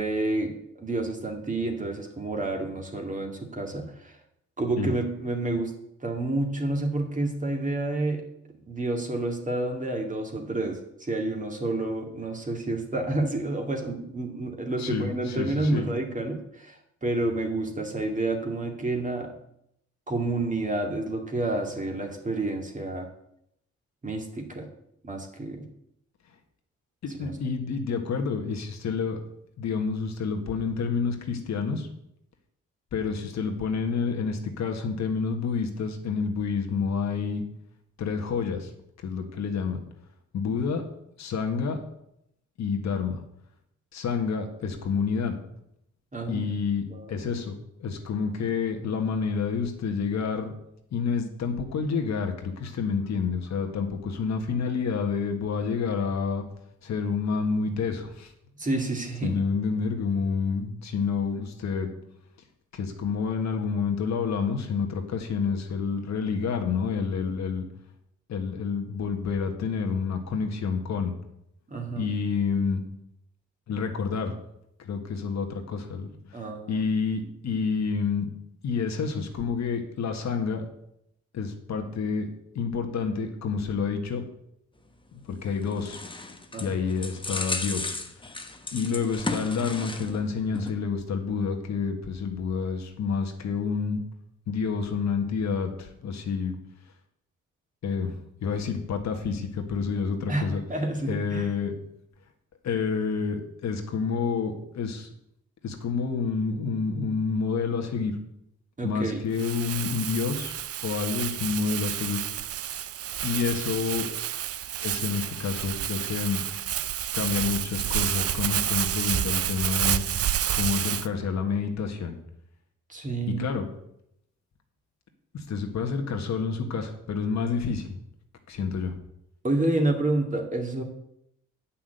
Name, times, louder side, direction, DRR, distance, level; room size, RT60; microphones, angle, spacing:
voice 1, 0.0-4.1 4.6-5.7 6.0-8.2 8.7-19.3 20.1-23.1 24.0-24.7 25.0-25.6 27.2-27.3 46.1-46.5 46.9-47.2 58.6-59.3 71.7-72.1 76.3-76.8 86.5-86.8 100.3-101.5 108.8-109.2 122.9-123.4 129.4-130.8, right 2 dB, 25° right, 3 dB, 2.3 m, -29 dB
voice 2, 14.8-15.8 27.0-29.2 29.6-31.9 32.9-37.4 38.0-38.7 39.0-39.8 40.3-40.8 41.2-41.8 42.6-43.2 43.9-45.4 46.3-50.5 50.9-56.4 56.8-58.3 59.2-61.9 62.7-67.7 68.3-71.1 72.0-72.8 73.7-74.3 74.8-76.4 76.7-78.3 78.6-80.7 81.3-82.3 82.5-84.2 85.1-86.0 86.6-88.0 88.7-94.0 94.5-96.6 97.8-98.1 98.4-100.6 101.1-101.7 102.6-105.1 105.6-108.2 108.8-112.2 113.2-114.1 114.8-116.4 117.1-120.0 120.5-122.2 123.3-123.7 125.3-128.0 128.5-128.9, left 5 dB, 65° left, 4 dB, 1.6 m, -29 dB
sound 1, 85.3-90.3 90.5-90.7, left 2 dB, 15° left, 1.1 m, -34 dB
Crumpling crinkling, 109.4-121.1, right 11 dB, 55° right, 0.5 m, -29 dB
8.6 x 5.8 x 7.9 m, 0.77 s
cardioid pair, 80°, 29 cm